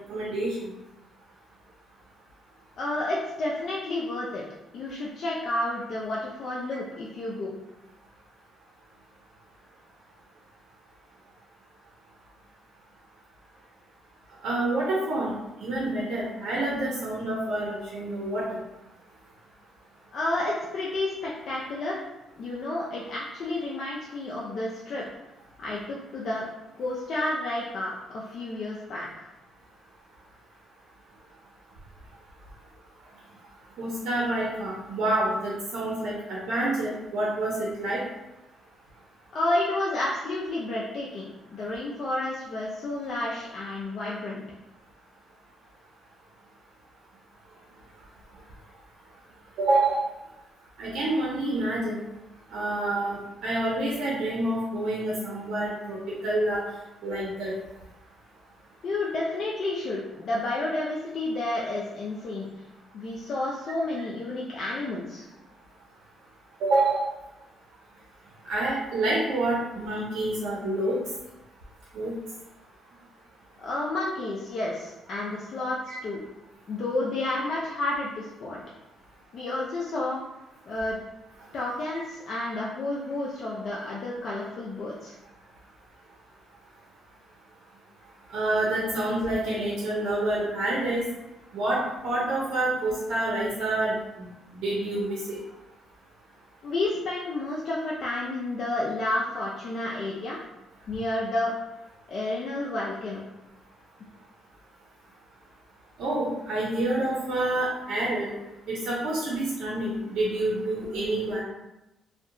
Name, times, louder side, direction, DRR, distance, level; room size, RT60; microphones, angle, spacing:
voice 1, 0.1-0.7 14.4-15.3 15.6-18.6 33.8-38.0 49.6-50.0 50.8-52.0 52.5-56.6 57.0-57.5 66.6-67.0 68.4-71.0 71.9-72.1 88.3-91.0 91.5-94.3 94.6-95.4 106.0-108.3 108.7-111.4, right 2 dB, 80° right, -5 dB, 0.6 m, -27 dB
voice 2, 2.8-4.4 4.7-7.6 20.1-22.0 22.4-25.0 25.6-26.5 26.7-29.3 39.3-44.4 58.8-62.5 62.9-65.2 73.6-76.2 76.7-78.6 79.3-80.2 80.7-81.0 81.5-85.2 96.6-100.4 100.9-101.5 102.1-103.2, left 2 dB, 60° left, -5 dB, 0.4 m, -30 dB
2.7 x 2.1 x 2.5 m, 0.96 s
cardioid pair, 90°, 0 cm